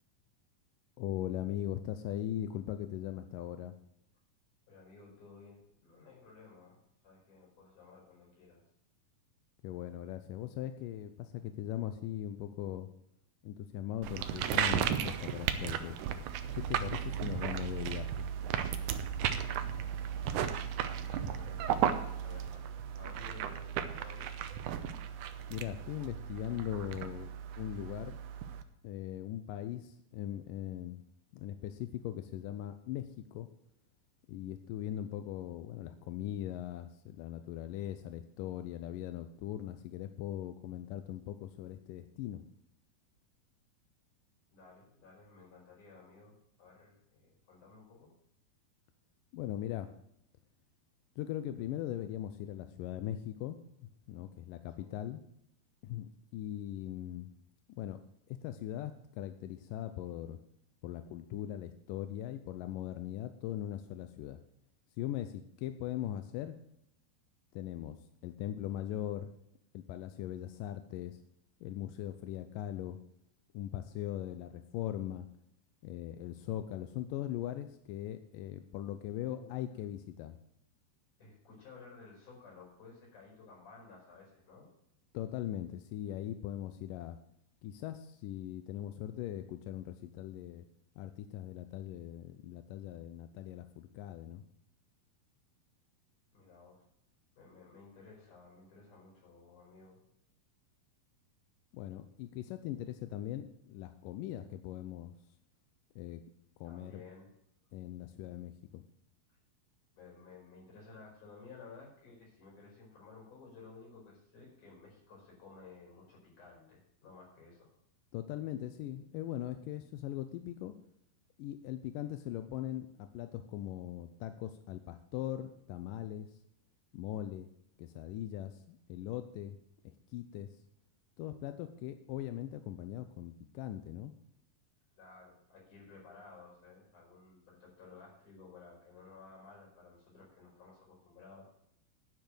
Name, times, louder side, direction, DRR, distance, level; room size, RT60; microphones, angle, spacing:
voice 1, 1.0-3.7 9.6-12.9 13.4-16.0 16.5-18.3 25.5-27.3 27.6-28.2 28.8-31.0 31.3-33.5 34.3-42.4 49.3-49.9 51.2-55.2 55.8-57.3 57.7-58.0 58.3-60.4 60.8-64.4 65.0-66.6 67.5-68.0 68.2-69.3 69.7-71.2 71.6-73.0 73.5-75.3 75.8-80.4 85.1-87.2 87.6-90.6 91.0-94.4 101.7-105.2 106.0-106.2 106.6-107.0 107.7-108.8 118.1-120.8 121.4-126.4 126.9-127.5 127.8-129.6 129.8-130.6 131.2-134.1, left 12 dB, 80° left, 9 dB, 2.1 m, -40 dB
voice 2, 4.7-8.6 17.3-17.6 19.7-20.4 21.0-24.3 44.5-48.1 54.8-54.9 79.2-79.5 81.2-84.7 96.3-96.8 97.4-100.0 106.6-107.3 110.0-117.7 135.0-141.4, left 4 dB, 55° left, -3 dB, 6.3 m, -55 dB
sound 1, 14.0-28.6, right 9 dB, 75° right, 2.0 m, -35 dB
10.5 x 6.8 x 7.7 m, 0.76 s
omnidirectional pair, 4.3 m